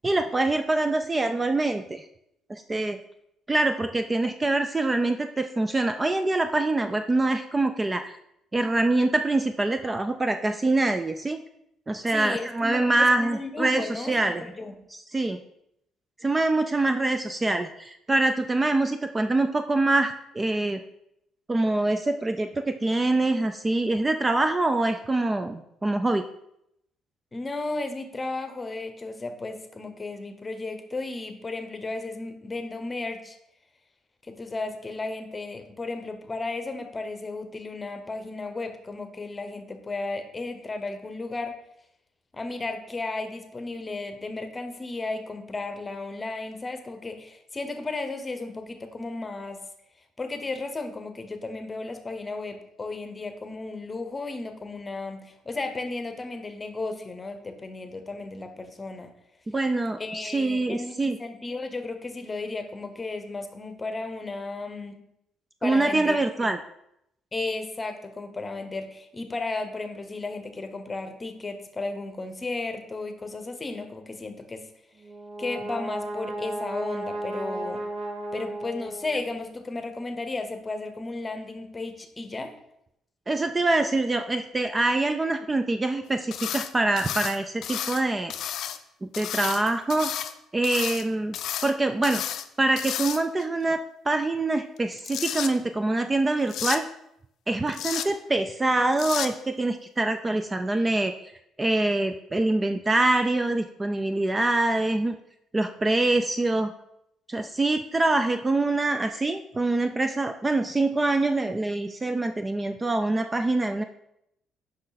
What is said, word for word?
y los puedes ir pagando así anualmente. Este, claro, porque tienes que ver si realmente te funciona. Hoy en día la página web no es como que la herramienta principal de trabajo para casi nadie, ¿sí? O sea, Sí, se es como, mueven es más un redes lujo, ¿no? Siento sociales. yo. Sí, se mueven muchas más redes sociales. Para tu tema de música, cuéntame un poco más, eh, como ese proyecto que tienes, así, ¿es de trabajo o es como, como hobby? No, es mi trabajo, de hecho, o sea, pues como que es mi proyecto y, por ejemplo, yo a veces m- vendo merch, que tú sabes que la gente, por ejemplo, para eso me parece útil una página web, como que la gente pueda entrar a algún lugar a mirar qué hay disponible de mercancía y comprarla online, ¿sabes? Como que siento que para eso sí es un poquito como más, porque tienes razón, como que yo también veo las páginas web hoy en día como un lujo y no como una, o sea, dependiendo también del negocio, ¿no? Dependiendo también de la persona. Bueno, Eh, sí, en ese sí, sentido, yo creo que sí lo diría como que es más como para una, mm, como para una tienda vender. virtual. Exacto, como para vender. Y para, por ejemplo, si la gente quiere comprar tickets para algún concierto y cosas así, ¿no? Como que siento que es, que va más por esa onda, pero, pero pues no sé, digamos, ¿tú qué me recomendarías? ¿Se puede hacer como un landing page y ya? Eso te iba a decir yo, este, hay algunas plantillas específicas para, para ese tipo de, de trabajo, em, porque, bueno, para que tú montes una página específicamente como una tienda virtual, es bastante pesado, es que tienes que estar actualizándole eh, el inventario, disponibilidades, los precios. O sea, sí trabajé con una, así, con una empresa, bueno, cinco años le, le hice el mantenimiento a una página de una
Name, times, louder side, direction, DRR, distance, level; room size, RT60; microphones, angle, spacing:
voice 1, 0.0-2.1 2.5-3.0 3.5-8.2 8.5-11.4 11.9-14.5 14.9-15.4 16.2-20.8 21.5-26.2 59.5-61.2 65.6-66.6 83.3-88.3 89.0-90.1 90.5-91.4 91.6-92.2 92.6-96.8 97.5-101.1 101.6-105.2 105.5-106.7 107.3-113.8, right 2 dB, 20° right, 8 dB, 0.3 m, -25 dB
voice 2, 12.1-14.1 14.5-14.8 27.3-33.4 34.2-41.6 42.3-49.6 50.2-59.1 60.0-65.0 65.6-66.5 67.3-74.6 75.4-77.8 78.3-82.5, left 3 dB, 20° left, 7 dB, 0.8 m, -34 dB
Brass instrument, 75.0-79.4, right 1 dB, 70° right, 1.6 m, -34 dB
sound 1, 86.3-86.7 87.0-88.0 88.3-88.8 89.1-90.3 90.6-91.0 91.3-91.7 92.0-92.5 92.8-93.4 94.8-95.5 96.5-96.8 97.7-98.1 98.9-99.3, left 10 dB, 70° left, 0.5 m, -32 dB
6.3 x 5.4 x 4.1 m, 0.79 s
cardioid pair, 105°, 0 cm